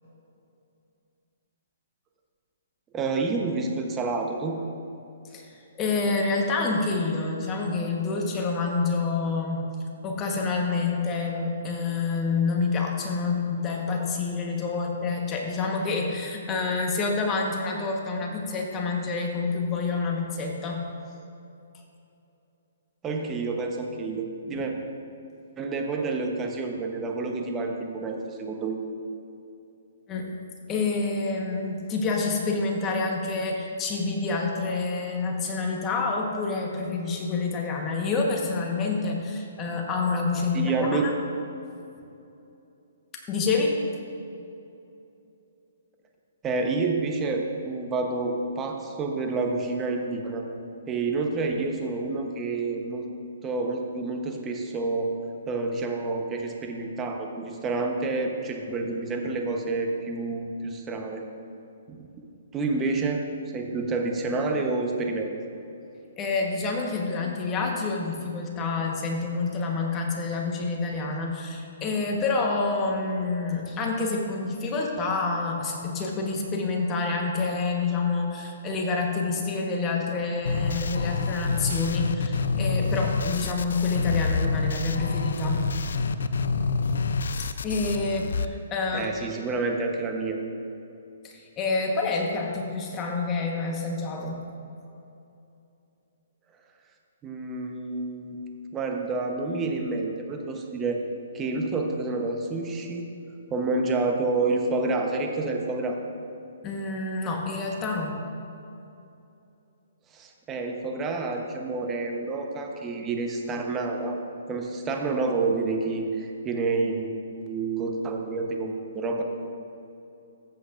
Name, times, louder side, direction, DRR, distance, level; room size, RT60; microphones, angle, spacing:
voice 1, 2.9-4.6 23.0-24.7 25.6-28.8 40.5-41.1 46.4-50.5 50.9-53.0 53.4-55.1 55.5-61.2 61.9-62.1 62.5-63.3 63.5-65.3 88.9-90.4 97.2-98.4 98.7-101.0 101.3-103.1 103.5-106.0 110.1-114.2 114.5-117.1 117.4-119.2, right 3 dB, 20° right, 2 dB, 1.0 m, -28 dB
voice 2, 5.8-9.7 10.0-20.8 24.5-24.6 30.1-30.3 30.7-41.1 43.1-43.8 66.2-85.7 87.4-89.1 91.2-94.5 106.6-108.2, left 3 dB, 20° left, 0 dB, 1.2 m, -28 dB
sound 1, 80.5-88.5, left 4 dB, 80° left, 0.5 m, -27 dB
14.5 x 7.9 x 2.6 m, 2.7 s
hypercardioid pair, 145°, 0 cm